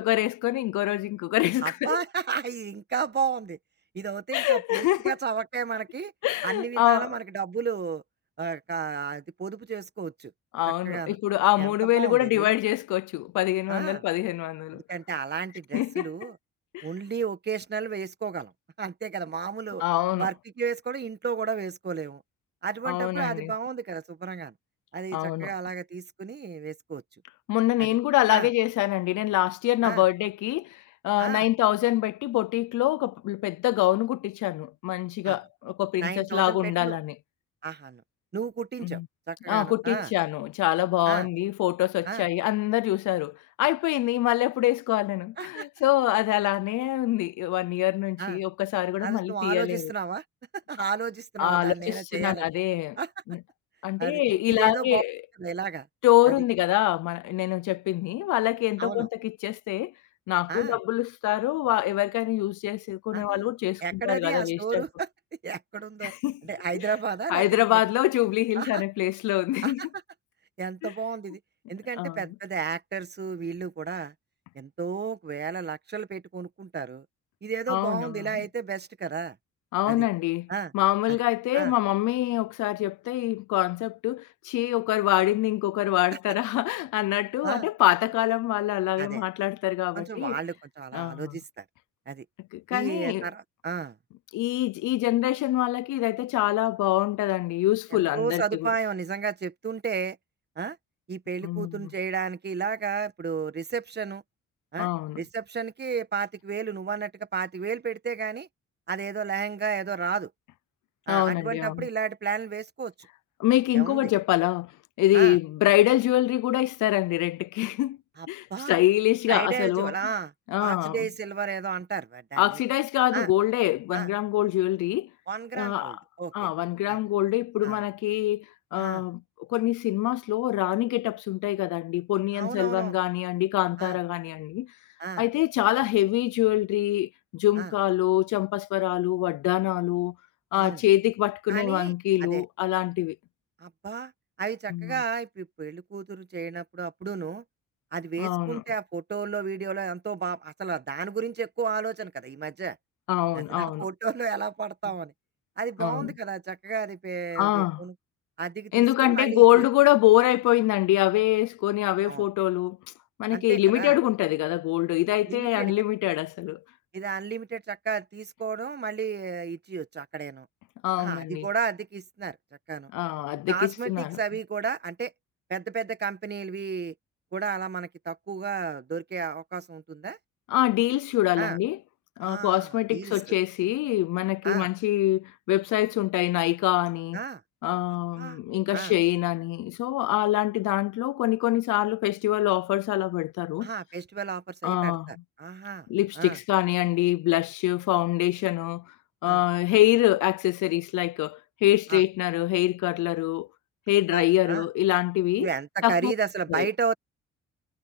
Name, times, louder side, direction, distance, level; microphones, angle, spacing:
voice 1, 0.0-2.0 4.3-5.0 6.2-7.1 10.5-14.8 15.7-16.1 16.7-16.9 19.8-20.3 22.8-23.5 25.1-25.5 27.5-37.1 38.8-39.1 39.5-49.9 51.4-53.0 53.3-53.4 53.8-55.2 56.0-59.9 60.3-64.8 66.0-66.4 66.7-66.8 67.3-69.8 70.8-70.9 72.0-72.2 77.7-78.3 79.7-80.5 80.7-90.4 90.9-91.4 92.5-93.3 94.3-98.7 101.4-101.9 104.8-105.2 111.1-111.9 113.4-114.7 115.0-118.0 118.3-119.9 120.5-121.1 122.4-125.1 125.5-126.0 126.3-128.4 128.7-134.7 135.2-140.2 140.5-143.2 144.7-145.0 148.2-148.6 153.1-153.8 155.8-156.1 157.3-157.8 158.7-162.8 163.2-166.6 170.8-171.5 172.9-174.2 180.5-181.8 182.2-187.2 187.6-193.7 194.6-195.1 195.9-198.8 199.2-203.5 203.9-205.5 205.8-206.1 206.5-206.7, left 16 dB, 80° left, 0.7 m, -25 dB
voice 2, 1.6-3.6 3.9-6.1 6.4-8.0 8.4-10.3 10.8-11.2 11.6-12.5 13.7-14.0 14.9-16.4 16.8-18.5 18.8-19.8 20.2-22.2 22.6-24.5 24.9-27.0 27.8-28.0 28.3-28.5 29.8-30.0 31.2-31.5 35.2-35.4 36.0-37.0 37.6-38.0 38.3-39.0 39.3-40.1 41.1-41.3 42.0-42.2 45.4-45.7 48.2-48.4 49.0-50.2 50.7-52.4 53.0-53.1 54.0-54.2 54.5-55.0 55.4-55.9 58.8-59.1 60.5-60.8 63.1-63.5 63.8-65.1 65.4-66.1 66.5-67.6 68.5-68.8 69.6-69.9 70.6-71.4 71.7-74.1 74.5-77.0 77.4-79.3 79.9-80.1 80.5-80.7 81.1-81.2 81.5-81.7 87.4-87.7 89.0-89.2 89.9-91.6 92.1-92.2 92.7-93.9 97.9-100.2 100.6-100.8 101.1-104.2 104.7-104.9 105.2-108.5 108.9-110.3 111.1-112.9 113.7-114.1 115.1-115.4 118.2-118.8 119.3-120.3 120.6-122.6 123.1-123.3 123.9-124.1 125.3-126.5 126.9-127.0 127.6-127.8 128.8-129.0 132.3-132.9 133.8-134.0 135.0-135.2 137.6-137.7 140.5-140.8 141.5-141.9 142.2-142.4 143.6-144.1 144.4-147.4 147.9-152.8 153.3-155.1 155.6-157.9 158.4-159.4 162.1-162.2 163.3-164.0 165.3-165.7 166.9-170.5 171.0-172.4 172.7-172.9 173.5-175.1 175.5-176.9 177.3-180.2 181.4-181.6 182.2-182.7 182.9-183.1 184.4-184.7 187.1-187.4 188.2-188.4 188.7-188.9 193.6-195.9 196.2-196.4 199.3-199.4 201.9-202.0 204.1-204.7 205.4-206.9, right 6 dB, 35° right, 1.3 m, -32 dB
cardioid pair, 90°, 30 cm